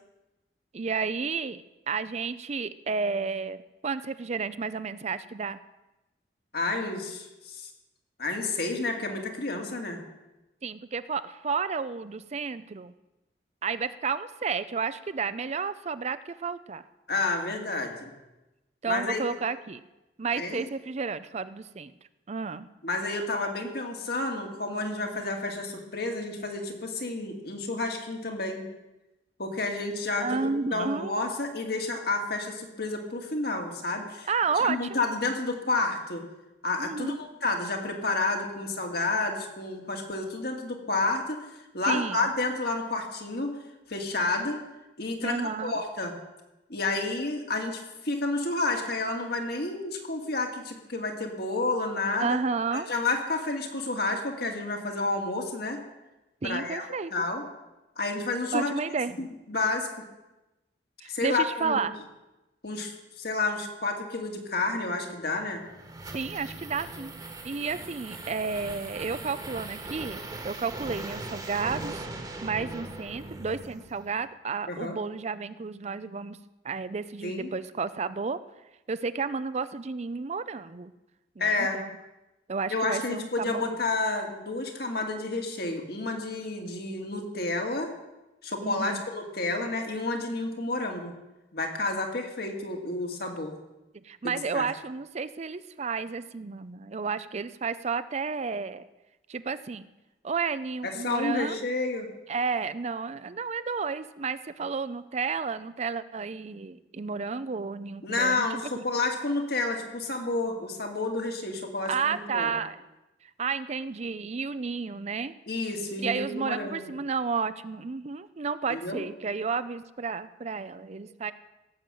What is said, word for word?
E aí, a gente. É... Quantos refrigerantes mais ou menos você acha que dá? Ai, uns, ai, uns seis, né? Porque é muita criança, né? Sim, porque fo- fora o do centro, aí vai ficar uns sete. Eu acho que dá. É melhor sobrar do que faltar. Ah, verdade. Então, eu Mas vou aí, colocar aqui. Mais seis é, refrigerantes fora do centro. Ah, mas aí eu tava bem pensando como a gente vai fazer a festa surpresa, a gente fazer tipo assim, um churrasquinho também. Porque a gente já todo mundo aham. almoça e deixa a festa surpresa pro final, sabe? Ah, Já ótimo. montado dentro do quarto, a, a- tudo Uhum. montado, já preparado com os salgados, com, com as coisas, tudo dentro do quarto, lá, lá Sim. dentro, lá no quartinho, fechado, e tranca a Aham. porta. E aí a gente fica no churrasco, aí ela não vai nem desconfiar que, tipo, que vai ter bolo, nada. Ela já Aham. vai ficar feliz com o churrasco, porque a gente vai fazer um almoço, né? Pra Sim, ela e perfeito. tal. Aí a gente faz um Ótima churrasco ideia. assim, básico, sei Deixa eu lá, te com falar. uns, sei lá, uns quatro quilos de carne, eu acho que dá, né? Sim, acho que dá, sim. E assim, é, eu calculando aqui, eu calculei, né, os salgados, mais um centro, dois centros salgados, a- o bolo Aham. já vem incluso, nós vamos é, decidir depois Sim. qual sabor. Eu sei que a Amanda gosta de ninho e morango, né? Então, É, eu acho eu que acho vai que a ser um gente podia sabor. botar duas camadas de recheio, uma de, de Nutella, chocolate com Uhum. Nutella, né? E uma de ninho com morango. Vai casar perfeito o, o sabor. O que que Mas você eu acho, acha? não sei se eles fazem assim, mano. Eu acho que eles fazem só até, tipo assim, ou é ninho É com só um morango. recheio? É, não, não é dois, mas você falou Nutella, Nutella e, e morango ou ninho com morango, Não, tipo assim. chocolate com Nutella, tipo o sabor, o sabor do recheio, chocolate com Ah, Nutella. tá. Ah, entendi. E o ninho, né? Isso, e E aí ninho os com morangos por cima, morango. não, ótimo. Uhum, não pode ser, que Entendeu? aí eu aviso pra, pra ela. Eles fazem.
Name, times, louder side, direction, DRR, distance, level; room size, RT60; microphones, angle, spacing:
voice 1, 0.7-1.6 1.9-5.6 10.6-12.9 13.6-16.8 18.8-19.8 20.2-21.9 22.3-22.7 30.2-31.1 34.3-35.1 36.8-37.2 41.9-42.3 45.2-45.7 52.2-52.9 56.4-57.1 58.5-59.3 61.0-62.0 66.1-67.1 67.4-72.1 72.4-76.4 76.6-78.4 78.9-80.9 81.4-81.9 82.5-83.8 88.6-89.0 94.0-98.8 99.3-99.9 100.2-101.6 102.3-108.5 108.8-108.9 111.9-112.8 113.2-115.3 116.0-121.3, right 5 dB, 40° right, 14 dB, 0.5 m, -31 dB
voice 2, 6.5-7.7 8.2-10.0 17.1-18.1 18.8-19.2 20.4-20.7 22.8-28.7 29.4-34.3 34.7-36.2 36.6-41.5 41.7-43.5 43.9-44.6 45.0-46.1 46.7-52.4 52.7-55.8 56.4-56.8 57.1-57.4 58.0-58.7 59.2-59.9 61.1-61.8 62.6-65.6 74.7-75.0 77.2-77.5 81.4-81.8 82.7-87.9 88.4-91.1 91.5-93.5 94.5-94.6 100.8-102.1 108.0-112.5 115.5-116.9 118.7-119.0, left 3 dB, 60° left, 3 dB, 2.3 m, -30 dB
sound 1, 65.3-74.2, right 2 dB, 20° right, 1.6 m, -40 dB
17.0 x 7.3 x 7.7 m, 1.0 s
head